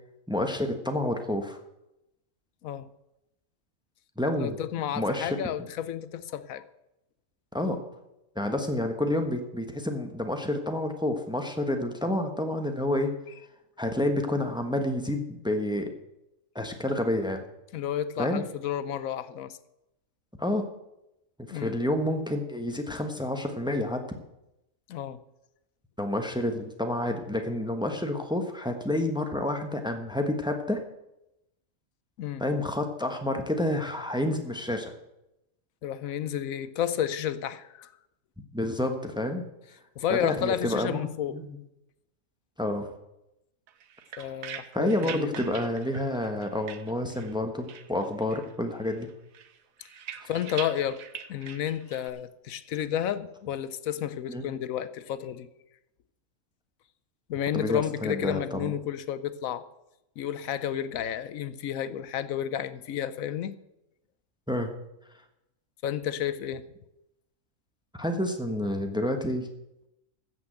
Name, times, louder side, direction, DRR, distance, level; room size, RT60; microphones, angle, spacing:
voice 1, 0.3-1.6 4.2-4.6 4.9-5.4 7.5-7.8 8.3-13.1 13.8-15.9 16.5-17.4 18.2-18.4 20.4-20.7 21.4-24.0 26.0-30.8 32.4-34.9 38.5-39.4 40.1-41.6 42.6-42.9 44.7-49.1 50.2-50.3 54.3-54.5 57.5-58.7 64.5-64.7 68.0-69.5, left 1 dB, 5° right, 5 dB, 1.1 m, -29 dB
voice 2, 4.4-6.6 17.7-19.6 21.5-21.7 24.9-25.2 32.2-32.4 35.8-37.9 40.0-41.4 44.2-45.3 49.8-49.9 50.3-51.0 51.3-55.5 57.3-59.6 60.2-63.5 65.8-66.6, left 10 dB, 85° left, 14 dB, 1.1 m, -31 dB
sound 1, 43.7-47.4 47.7-48.6 48.8-52.1, right 8 dB, 85° right, 1.3 m, -43 dB
14.5 x 6.1 x 7.8 m, 0.89 s
omnidirectional pair, 1.4 m